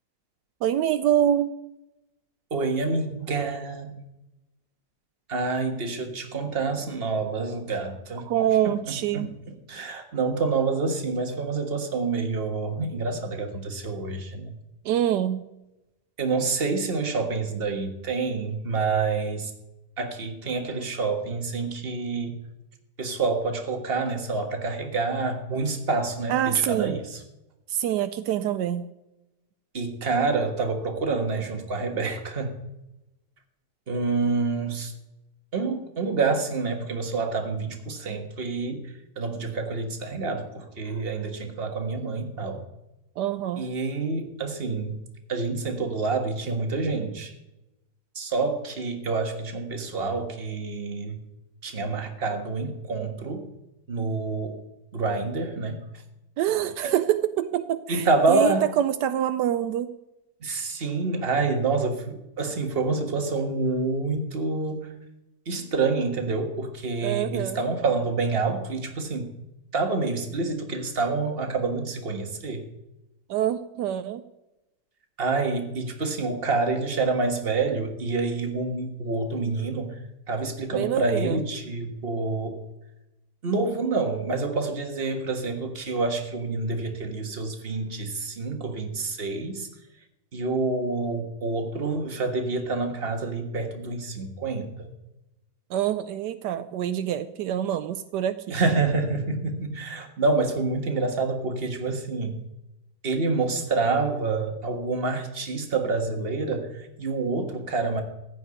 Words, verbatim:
Oi, amigo. Oi, amiga. Ai, deixa eu te contar as novas, gata. Conte. Não tão novas assim, mas foi uma situação meio engraçada que aconteceu hoje, né? Hum, Eu não sei se nos shoppings daí tem, mas aqui tem aqueles shoppings em que o pessoal pode colocar, né, sei lá, para carregar um espaço, né, ah, dedicado a sim. isso. Sim, aqui tem também. E, cara, eu tava procurando, né, junto com a Rebeca, uns, um, um lugar assim, né? Porque meu celular tava em vinte por cento e eu não podia ficar com ele descarregado, porque ainda tinha que falar com a minha mãe e tal. Uhum. E, assim, a gente sentou do lado e tinha muita gente. Só que eu acho que tinha um pessoal que tinha marcado um encontro no Grindr, né? E tava Eita, lá. como estavam amando. Sim, ai, nossa, assim, foi uma situação muito estranha, entendeu? Porque eles Uhum. estavam falando bem alto e, tipo assim, tava meio explícito que eles estavam acabando de se conhecer. Uhum. Ai, e tipo assim, o cara ele já era mais velho, e aí o, o outro menino tava Bem explicando pra ele, novinho. tipo, novo não, mas eu posso dizer, por exemplo, que eu acho que o menino devia ter ali os seus vinte vinte e cinco vinte e seis e o outro já devia estar na casa ali perto dos cinquenta. Uhum. Eita, Wade Gap, amamos por aqui. Não, mas foi muito engraçado porque, tipo assim, ele mostrava alguma artista brasileira e o outro cara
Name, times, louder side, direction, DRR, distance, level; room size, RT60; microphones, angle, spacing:
voice 1, 0.6-1.5 8.3-9.3 14.8-15.4 26.3-27.0 27.7-28.9 43.2-43.7 56.4-59.9 67.0-67.6 73.3-74.2 80.7-81.4 95.7-98.6, right 11 dB, 80° right, 12 dB, 1.2 m, -25 dB
voice 2, 2.5-4.0 5.3-8.3 8.6-8.7 9.1-14.5 16.2-19.5 20.0-22.4 23.0-27.2 29.7-32.5 33.9-34.9 35.5-42.6 43.6-44.9 45.3-47.3 48.1-51.2 51.6-53.4 53.9-54.6 54.9-55.8 57.9-58.6 60.4-64.9 65.4-69.3 69.7-72.6 75.2-80.0 80.3-82.6 83.4-89.7 90.3-94.9 98.5-102.4 103.0-108.0, right 3 dB, 35° right, 4 dB, 1.7 m, -27 dB
15.0 x 5.4 x 9.7 m, 0.95 s
omnidirectional pair, 1.8 m